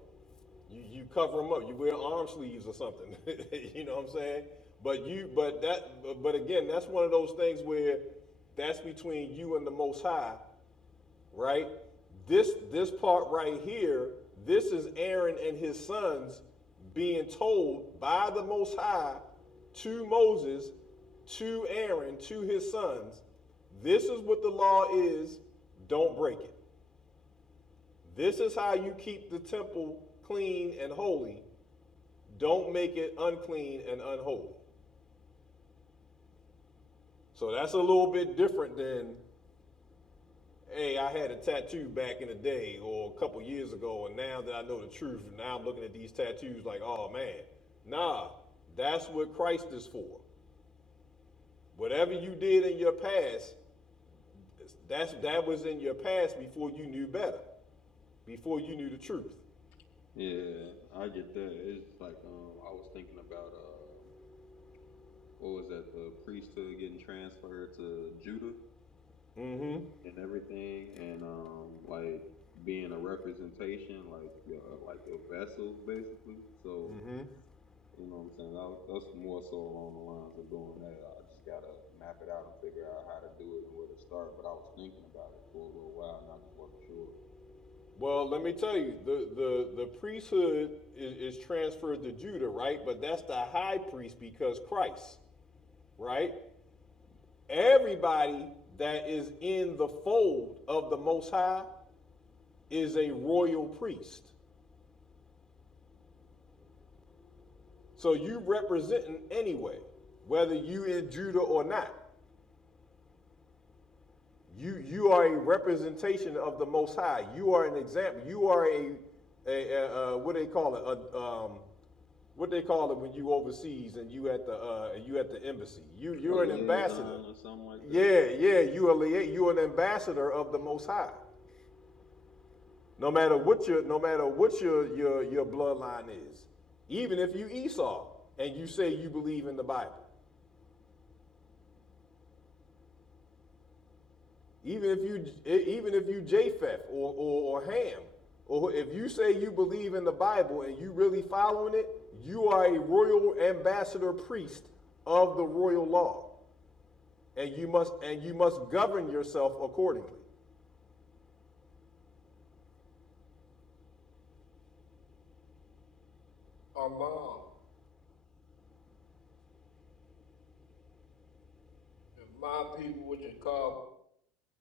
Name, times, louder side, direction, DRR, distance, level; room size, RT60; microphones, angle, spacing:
voice 1, 0.7-4.4 4.8-8.0 8.6-10.4 11.4-11.7 12.3-14.1 14.4-16.3 17.0-19.2 19.8-20.6 21.3-23.1 23.7-25.3 25.9-26.3 28.2-29.9 30.3-31.4 32.4-34.5 37.4-39.2 40.7-47.4 47.9-48.3 48.8-50.1 51.8-53.4 54.9-57.4 58.3-59.2 69.4-69.8 76.9-77.3 88.0-90.7 91.0-94.9 96.0-96.3 97.5-98.5 98.8-101.6 102.7-104.0 108.0-109.8 110.3-111.9 114.5-119.0 119.5-121.6 122.4-126.9 127.8-131.1 133.0-136.3 136.9-138.0 138.4-139.9 144.6-148.0 148.5-151.9 152.2-154.5 155.1-156.2 157.4-160.1, left 3 dB, 20° left, 9 dB, 2.2 m, -31 dB
voice 2, 60.1-64.1 65.4-68.5 70.0-72.2 72.5-77.0 78.0-87.1 126.3-128.1, left 9 dB, 70° left, -1 dB, 2.5 m, -43 dB
voice 3, 166.7-167.4 172.2-173.8, left 9 dB, 90° left, 1 dB, 4.0 m, -36 dB
20.5 x 18.0 x 7.8 m, 0.72 s
hypercardioid pair, 85°, 4 cm